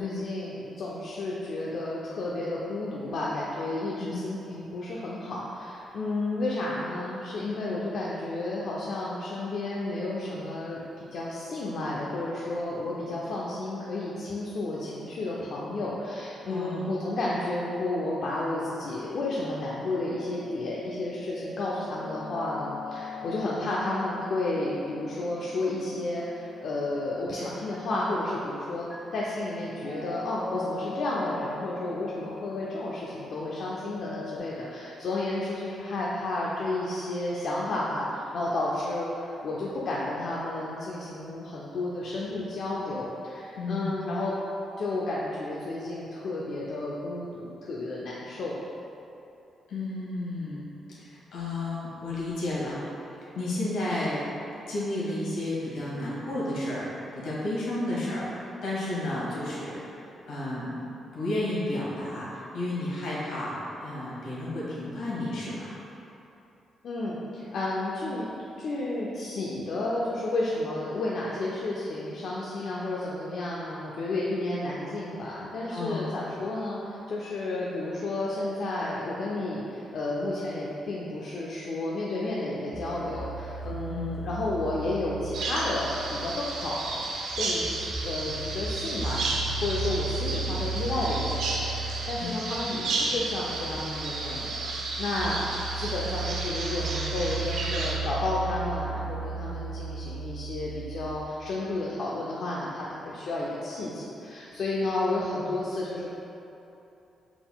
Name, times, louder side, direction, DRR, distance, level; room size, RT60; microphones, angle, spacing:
voice 1, 0.0-44.3 44.8-48.6 58.0-58.2 66.8-68.3 68.6-106.1, left 2 dB, 60° left, -5 dB, 0.5 m, -32 dB
voice 2, 16.5-16.9 43.6-43.9 49.7-50.6 51.0-52.8 53.3-54.2 54.7-59.8 60.3-60.8 61.1-62.3 62.5-65.7 75.7-76.1 83.9-84.2 92.2-92.3, left 1 dB, 85° left, -7 dB, 1.5 m, -32 dB
sound 1, 19.9-34.4, left 3 dB, 25° left, 1.1 m, -42 dB
sound 2, 82.7-101.2, right 3 dB, 55° right, 1.3 m, -36 dB
Bird vocalization bird call bird song, 85.3-98.0, right 3 dB, 80° right, 0.5 m, -33 dB
5.7 x 3.8 x 2.3 m, 2.9 s
cardioid pair, 130°, 0 cm